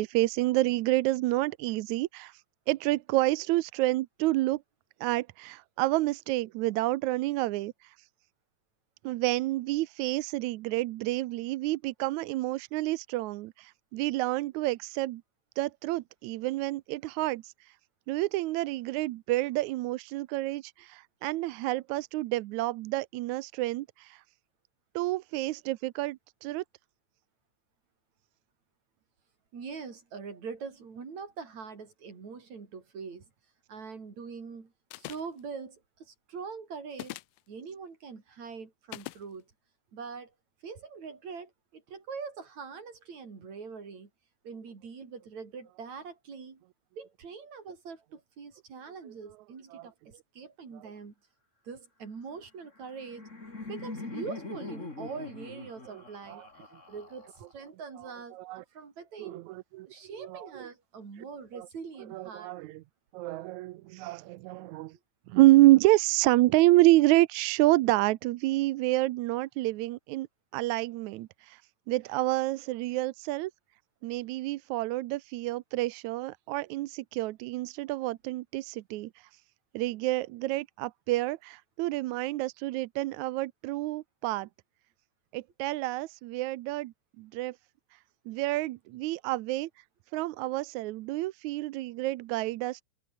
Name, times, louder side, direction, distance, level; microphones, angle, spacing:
voice 1, 0.0-2.4 2.7-4.6 5.0-7.9 9.0-15.2 15.6-17.5 18.1-24.2 25.0-26.6 49.7-49.9 50.7-50.8 55.9-56.0 56.3-56.5 58.3-58.6 59.2-59.9 60.2-60.7 61.5-61.7 62.1-62.8 63.1-64.9 65.3-70.3 70.5-71.6 71.9-73.5 74.0-79.1 79.7-84.5 85.3-87.6 88.3-89.7 90.1-92.8, right 18 dB, 80° right, 1.8 m, -28 dB
voice 2, 29.5-33.3 33.7-37.2 37.5-39.5 39.9-40.3 40.6-44.1 44.4-46.6 47.0-51.1 51.7-53.3 53.7-56.4 56.9-58.4 58.7-59.4 59.9-62.6, right 5 dB, 60° right, 5.4 m, -43 dB
sound 1, 34.9-35.4 36.9-37.4 38.9-39.2, left 20 dB, 85° left, 2.3 m, -41 dB
Laughter, 52.6-57.7, left 3 dB, 20° left, 3.5 m, -42 dB
omnidirectional pair, 3.8 m